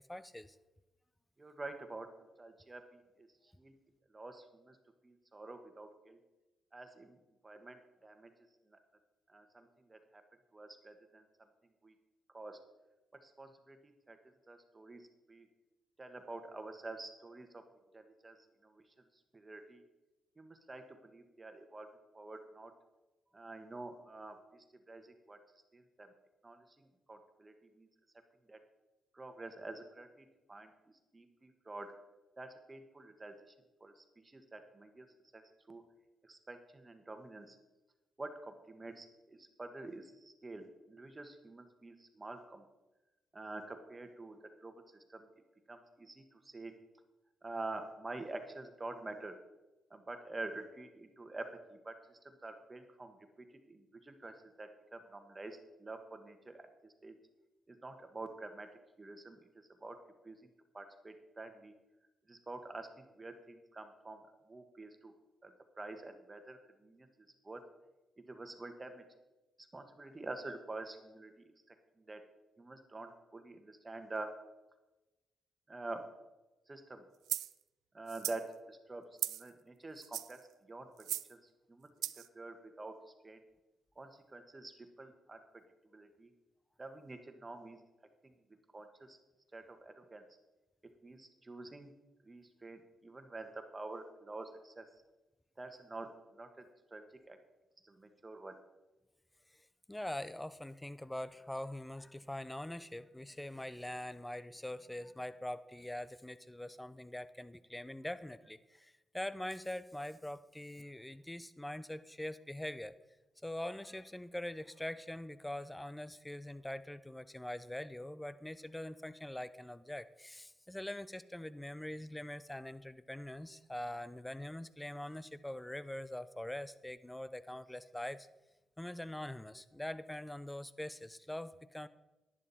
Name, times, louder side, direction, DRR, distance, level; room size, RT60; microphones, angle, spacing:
voice 1, 0.1-0.5 99.9-112.9 113.4-128.3 128.8-131.9, left 1 dB, 10° left, 16 dB, 0.6 m, -43 dB
voice 2, 1.4-3.3 3.6-3.7 4.1-4.8 5.0-6.2 6.7-8.3 8.7-8.8 9.3-10.2 10.5-11.2 11.8-11.9 12.3-12.6 13.2-14.2 14.5-15.5 16.0-17.6 17.9-18.4 18.6-18.8 19.3-19.8 20.4-21.9 22.1-22.7 23.3-25.4 25.7-26.1 26.4-27.9 28.5-28.6 29.1-30.7 31.1-31.9 32.4-33.5 33.8-35.1 35.3-35.4 35.7-35.8 36.2-37.6 38.2-42.6 43.3-45.3 45.7-46.7 47.4-49.4 49.9-57.1 57.7-58.7 59.0-59.4 59.8-60.0 60.2-61.7 62.3-64.2 64.5-65.1 65.4-67.6 68.3-69.0 69.7-72.2 72.6-74.3 75.7-76.0 76.7-77.1 77.9-81.4 81.7-81.9 82.2-83.0 83.2-83.4 83.9-85.4 85.9-86.3 86.8-87.8 88.2-88.3 88.7-89.2 89.5-90.2 91.0-91.9 92.2-94.8 95.6-96.6 96.9-97.4 97.8-98.6, right 2 dB, 30° right, 7 dB, 1.5 m, -48 dB
sound 1, 77.3-77.5 78.1-78.4 79.2-79.5 80.0-80.4 81.0-81.3 82.0-82.3, right 12 dB, 80° right, 0.3 m, -38 dB
11.0 x 10.0 x 4.3 m, 1.1 s
supercardioid pair, 50°, 0 cm